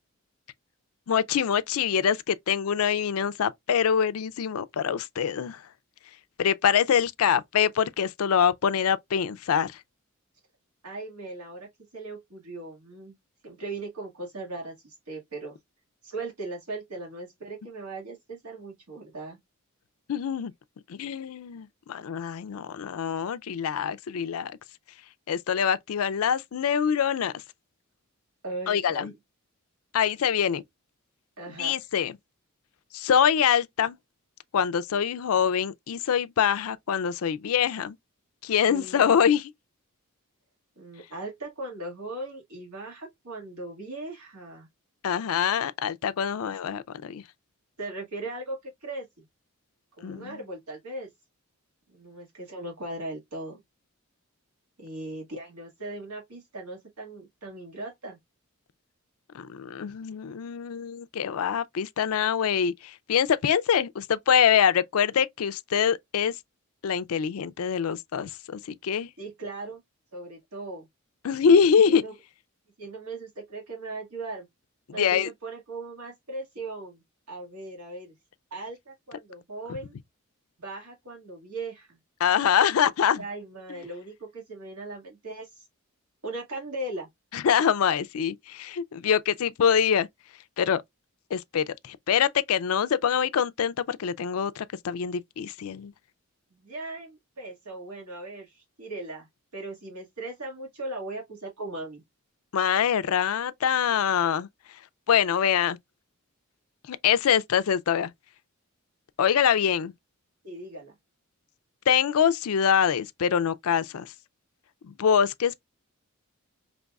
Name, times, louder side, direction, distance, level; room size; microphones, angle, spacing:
voice 1, 1.1-5.6 6.4-9.8 20.1-20.5 20.9-24.6 25.3-27.3 28.7-29.1 29.9-30.6 31.6-32.1 32.9-34.0 34.5-38.0 38.4-39.5 45.0-47.2 50.0-50.4 59.3-66.3 66.8-69.1 71.2-72.0 75.0-75.3 82.2-83.2 87.3-90.1 90.6-90.8 91.3-95.9 102.5-104.5 105.1-105.8 106.9-108.1 109.2-109.9 111.9-114.1 114.9-115.6, left 7 dB, 75° left, 0.4 m, -24 dB
voice 2, 10.8-13.2 13.4-15.6 16.0-19.4 28.4-29.2 31.4-31.8 38.7-39.2 40.8-44.7 46.3-46.4 47.8-49.1 50.0-51.1 51.9-53.6 54.8-58.2 69.2-69.8 70.1-70.9 71.8-72.1 72.8-74.5 74.9-78.1 78.5-80.0 80.6-82.0 83.2-85.6 86.2-87.1 96.5-99.3 99.5-102.0 110.4-110.9, right 2 dB, 85° right, 1.8 m, -38 dB
5.2 x 2.9 x 2.3 m
head